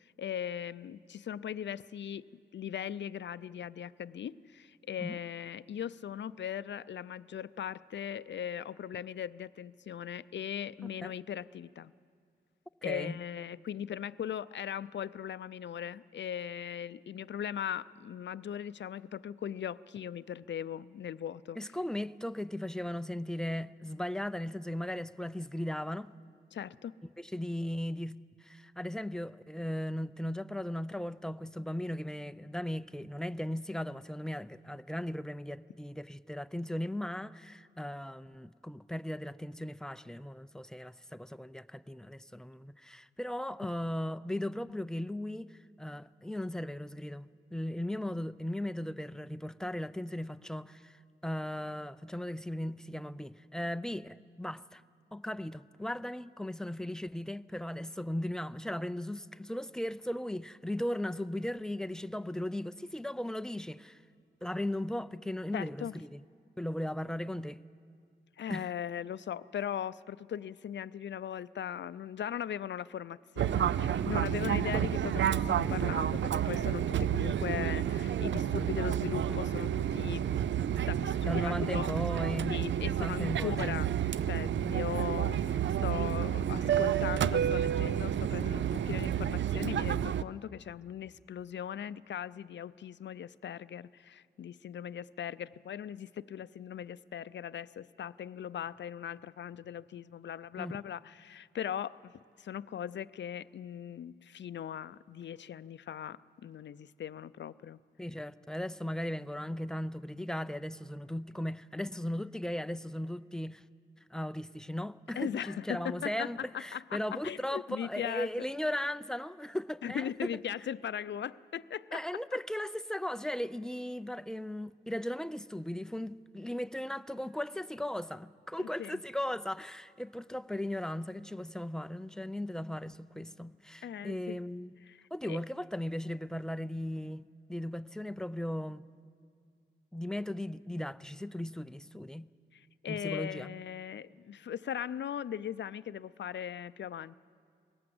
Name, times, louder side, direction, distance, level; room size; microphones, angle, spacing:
voice 1, 0.0-2.3 2.5-11.9 12.8-21.7 26.5-26.9 65.5-66.0 68.4-80.2 80.8-81.9 82.5-102.1 102.4-107.8 115.2-118.3 119.8-122.0 128.6-129.0 133.8-134.4 134.9-135.4 142.5-147.2, left 9 dB, 70° left, 0.5 m, -39 dB
voice 2, 12.8-13.2 21.6-26.1 27.2-54.8 55.1-64.0 64.4-66.2 66.6-67.6 68.5-68.7 79.3-79.4 81.2-83.8 100.6-100.7 108.0-113.6 114.1-120.3 121.9-134.7 135.1-137.2 137.5-138.8 139.9-142.3 142.9-143.5, left 1 dB, 5° left, 0.5 m, -37 dB
Fixed-wing aircraft airplane, 73.4-90.2, right 10 dB, 75° right, 0.4 m, -30 dB
21.0 x 17.5 x 7.8 m
cardioid pair, 75°, 19 cm